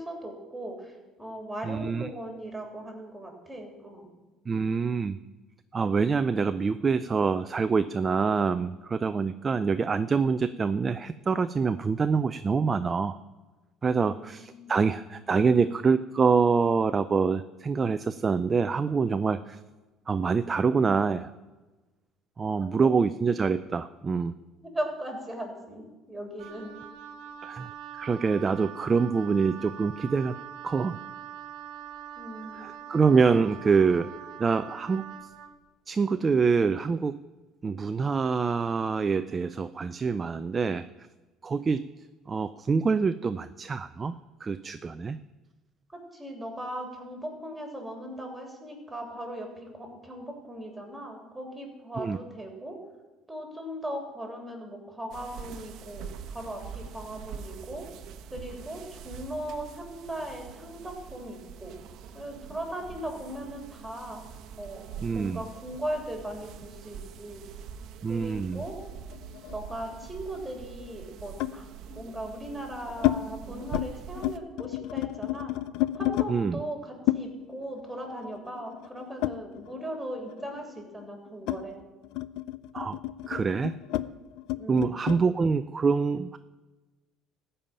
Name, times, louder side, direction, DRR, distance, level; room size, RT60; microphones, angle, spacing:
voice 1, 0.0-4.1 14.0-14.7 22.6-22.9 24.7-26.8 32.1-32.9 45.9-52.8 53.3-57.8 58.3-61.7 62.1-64.2 64.6-67.4 68.1-68.8 69.5-75.5 75.9-81.8 84.5-85.0, right 1 dB, 5° right, 2 dB, 3.3 m, -38 dB
voice 2, 1.6-2.1 4.5-5.2 5.7-13.2 13.8-19.6 20.1-21.3 22.4-24.3 27.4-27.7 27.9-30.3 30.6-31.0 32.5-34.1 34.4-35.0 35.9-37.2 37.6-40.9 41.4-41.8 42.3-44.2 44.4-45.2 52.0-52.2 65.0-65.4 68.0-68.6 76.3-76.6 82.7-83.0 83.3-83.7 84.7-86.4, right 5 dB, 25° right, 11 dB, 0.4 m, -25 dB
Wind instrument woodwind instrument, 26.4-35.6, right 9 dB, 80° right, 1.3 m, -43 dB
sound 1, 55.1-74.4, right 7 dB, 65° right, 0.9 m, -44 dB
sound 2, 68.5-70.1 71.4-71.6 72.4-73.2 73.5-73.9 74.1-76.3 77.1-79.9 80.2-85.2, left 16 dB, 80° left, 0.4 m, -32 dB
14.5 x 5.6 x 8.7 m, 1.2 s
cardioid pair, 115°, 0 cm